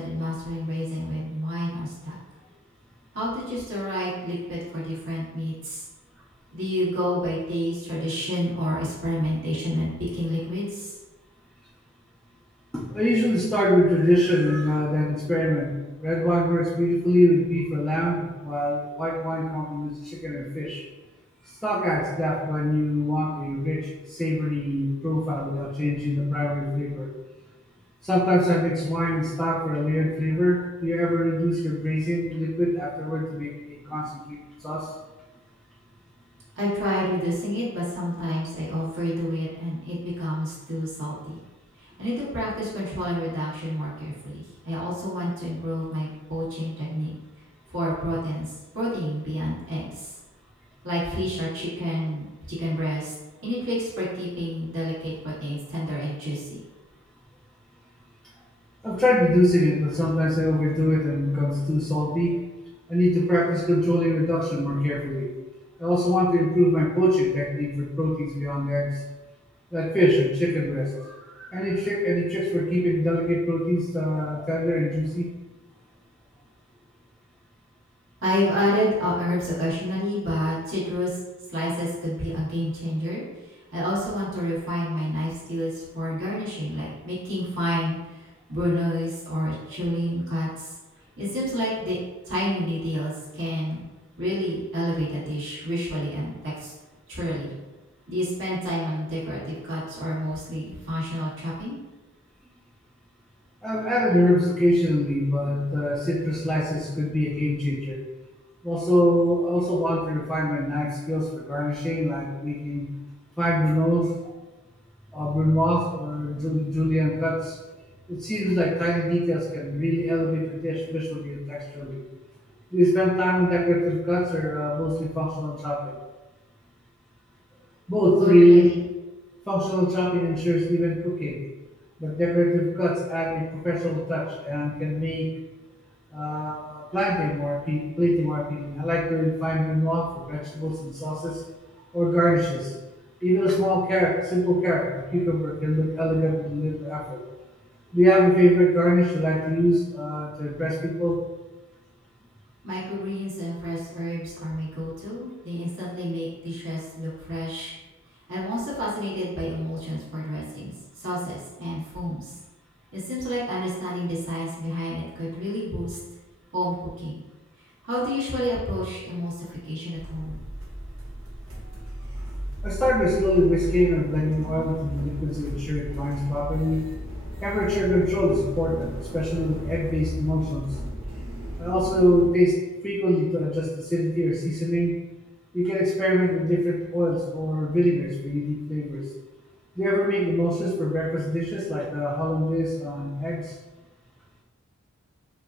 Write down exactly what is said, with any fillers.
in mastering raising with wine or stock. How to choose the right liquid for different meats? Do you go by taste, tradition, or experimentation when picking liquids? I usually start with tradition and uh, then experiment. Red wine works beautifully with beef or lamb, while white wine complements chicken or fish. Stock adds depth when you want a rich, savory profile without changing the primary flavor. Sometimes I mix wine and stock for a layered flavor. Do you ever reduce your braising liquid afterward to make a concentrated sauce? I tried reducing it, but sometimes I overdo it and it becomes too salty. I need to practice controlling reduction more carefully. I also want to improve my poaching technique for proteins, protein beyond eggs, like fish or chicken, chicken breast. Any tricks for keeping delicate proteins tender and juicy? I've tried reducing it, but sometimes I overdo it and it becomes too salty. I need to practice controlling reduction more carefully. I also want to improve my poaching technique for proteins beyond eggs, like fish or chicken breast. Any trick, any tricks for keeping delicate proteins uh, tender and juicy? I've added uh, herbs occasionally, but citrus slices could be a game changer. I also want to refine my knife skills for garnishing, like making fine brunoise or chewing cuts. It seems like the tiny details can really elevate a dish visually and texturally. Do you spend time on decorative cuts or mostly functional chopping? I've added herbs occasionally, but uh, citrus slices could be a game changer. Also, I also want to refine my knife skills for garnishing, like making fine brunoise, uh, brunoise or ju- julienne cuts. It seems like tiny details can really elevate a dish visually and texturally. Do you spend time on decorative cuts or uh, mostly functional chopping? Both Both really. really. Functional chopping ensures even cooking, but decorative cuts add a professional touch and can make uh, planting more appe- plating more appealing. I like to refine quinoa for vegetables and sauces or garnishes. Even a small carrot, simple carrot, or cucumber can look elegant with little effort. Do you have a favorite garnish you like to use uh, to impress people? Microgreens and fresh herbs are my go-to. They instantly make dishes look fresh. I'm also fascinated by emulsions for dressings, sauces, and foams. It seems like understanding the science behind it could really boost home cooking. How do you usually approach emulsification at home? I start by slowly whisking and blending oil into the liquid to ensure it binds properly. Temperature control is important, especially with egg-based emulsions. I also taste frequently to adjust acidity or seasoning. You can experiment with different oils or vinegars for unique flavors. Do you ever make emulsions for breakfast dishes like uh, hollandaise on eggs?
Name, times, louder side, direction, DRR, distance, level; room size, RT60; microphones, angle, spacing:
voice 1, 0.0-2.1 3.1-5.8 6.5-10.9 36.6-41.4 42.0-47.1 47.7-50.1 50.8-53.1 53.4-56.6 78.2-81.1 81.5-83.2 83.7-88.2 88.5-90.7 91.2-92.0 92.3-93.8 94.2-96.7 97.1-97.5 98.1-101.8 128.1-128.8 152.6-157.7 158.3-162.3 162.9-166.0 166.5-167.2 167.8-170.4, equal, 60° right, -8 dB, 1.4 m, -29 dB
voice 2, 12.7-20.8 21.4-27.1 28.0-34.9 58.8-62.4 62.9-65.3 65.8-69.0 69.7-75.3 103.6-108.0 108.6-112.9 113.4-114.3 115.1-117.6 118.1-122.0 122.7-125.9 127.9-128.7 129.5-131.4 132.0-135.3 136.1-141.4 141.9-142.8 143.2-147.2 147.9-151.2 172.6-176.9 177.4-180.7 181.6-182.6 182.8-185.0 185.5-189.0 189.8-193.5, equal, ahead, -5 dB, 0.3 m, -24 dB
sound 1, 169.9-182.3, equal, 85° right, 0.9 m, -34 dB
4.5 x 2.1 x 2.4 m, 1.1 s
head